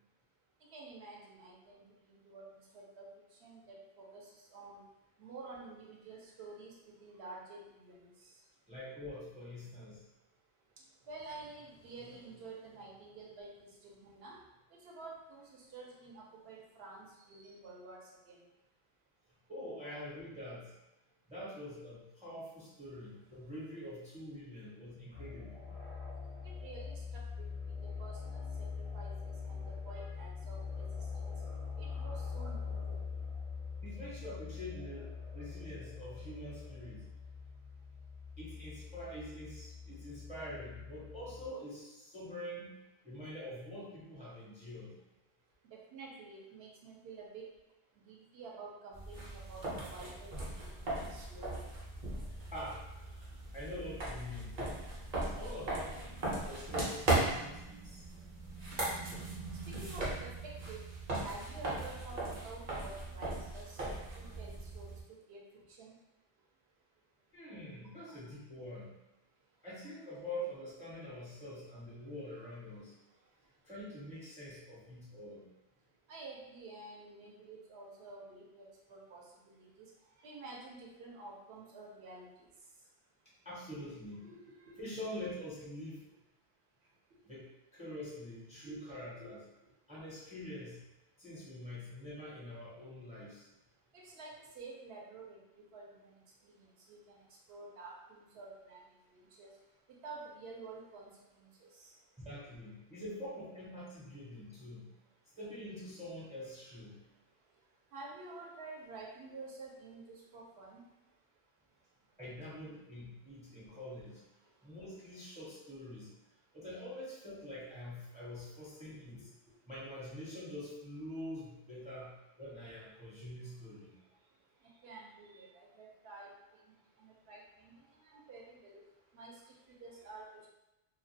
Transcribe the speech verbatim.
I can imagine. I tend to lean toward historical fiction that focuses on more on individual stories within larger events. Like what, for instance? Well, I really enjoyed The Nightingale by Christine Hanna. It's about two sisters in occupied France during World War two. Oh, I have read that. That was a powerful story. The bravery of two women was incredible. It really stuck with me, the personal sacrifices and the quiet acts of resistance. It was so moving. It makes you appreciate the resilience of human spirit. It's, inspire, it's, it's, it's inspiring, but also a sobering reminder of what people have endured. Definitely, it makes me feel a bit guilty about complaining about the vulnerability in the story. Ah, I know what you mean. Some of it was so Speaking of perspective, have you ever thought about what drives us to tell stories to create fiction? Hmm, that's a deep one. I think about understanding ourselves and the world around us, trying to make sense of it all. I agree, and maybe it's also a way to explore possibilities, to imagine different outcomes or realities. Absolutely. Fiction lets us live vicariously through characters and experience things we might never in our own lives. It's like a safe laboratory for human experience. You can explore dark tools or grand adventures without real world consequences. Exactly. It's a form of empathy building too. Stepping into someone else's shoe. Have you ever tried writing yourself in just for fun? I dabbled in it in college, mostly short stories, but I always felt like I, am, I was forcing it. My imagination just flows better when I am consuming story. I can relate. I have tried paint. I have tried painting, and I'm very well. My stick figures are just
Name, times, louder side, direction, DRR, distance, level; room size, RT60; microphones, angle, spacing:
voice 1, 0.7-2.5 2.7-3.1 3.4-4.8 5.2-6.8 7.0-8.3 11.1-14.4 14.7-18.0 18.3-18.4 26.4-31.3 31.8-33.0 45.9-47.5 48.1-51.6 59.7-60.8 61.2-63.8 64.2-64.9 65.3-65.4 65.7-65.9 76.1-79.3 79.6-79.9 80.2-82.3 83.7-83.8 84.2-84.8 88.6-88.8 89.2-89.3 93.9-95.4 95.7-96.1 96.4-96.5 96.9-97.2 97.5-98.8 99.4-99.5 99.9-101.1 101.3-101.9 107.9-110.8 118.9-119.2 124.8-126.6 127.0-127.7 128.0-128.8 129.1-130.5, right 3 dB, 75° right, -2 dB, 0.8 m, -50 dB
voice 2, 8.7-10.0 19.5-20.7 21.3-25.7 33.8-37.0 38.4-42.8 43.0-45.0 52.5-54.5 55.2-56.0 56.5-58.0 67.3-69.0 69.6-72.9 73.6-75.5 83.4-84.3 84.8-86.0 87.2-89.4 89.9-90.9 91.2-93.5 102.2-104.9 105.3-107.0 112.2-114.2 114.6-116.1 116.5-119.3 119.7-123.9, left 1 dB, 10° right, -7 dB, 0.5 m, -45 dB
sound 1, 25.1-41.5, left 5 dB, 50° left, 0.4 m, -43 dB
sound 2, 48.9-65.0, right 2 dB, 45° right, 0.7 m, -38 dB
2.2 x 2.1 x 2.6 m, 0.95 s
omnidirectional pair, 1.1 m